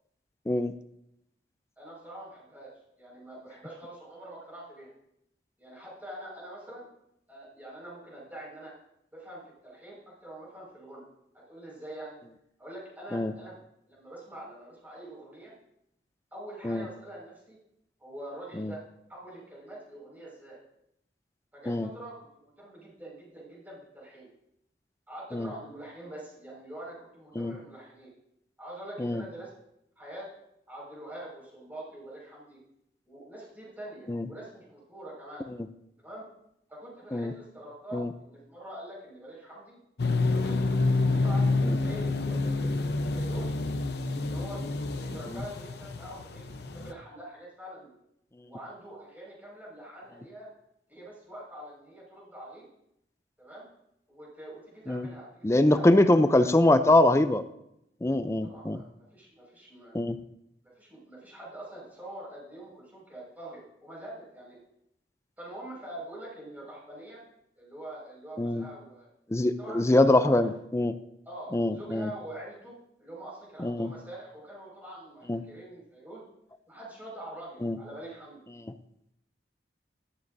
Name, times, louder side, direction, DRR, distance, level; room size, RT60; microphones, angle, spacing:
voice 1, 1.8-4.9 5.6-6.9 7.3-8.7 9.1-11.1 11.3-12.2 12.6-13.6 13.9-15.5 16.3-17.6 18.0-18.8 19.1-20.6 21.5-24.3 25.1-28.1 28.6-29.5 30.0-30.3 30.7-32.6 33.1-35.5 36.0-36.3 36.7-39.8 40.3-43.6 44.2-44.6 45.0-48.0 48.4-50.5 50.9-52.6 53.4-53.7 54.1-56.1 56.3-56.5 58.4-60.0 60.8-64.6 65.4-67.2 67.6-69.1 69.6-70.5 71.3-76.2 76.7-78.4, right 1 dB, 10° right, -5 dB, 5.3 m, -45 dB
sound 1, 40.0-46.9, left 3 dB, 65° left, 0.8 m, -28 dB
voice 2, 55.4-57.4 58.0-58.8 59.9-60.2 68.4-68.6 69.3-70.9 71.5-72.1 73.6-73.9 75.3-75.4 77.6-77.8, left 1 dB, 15° left, 11 dB, 0.4 m, -23 dB
14.0 x 13.0 x 2.7 m, 0.80 s
head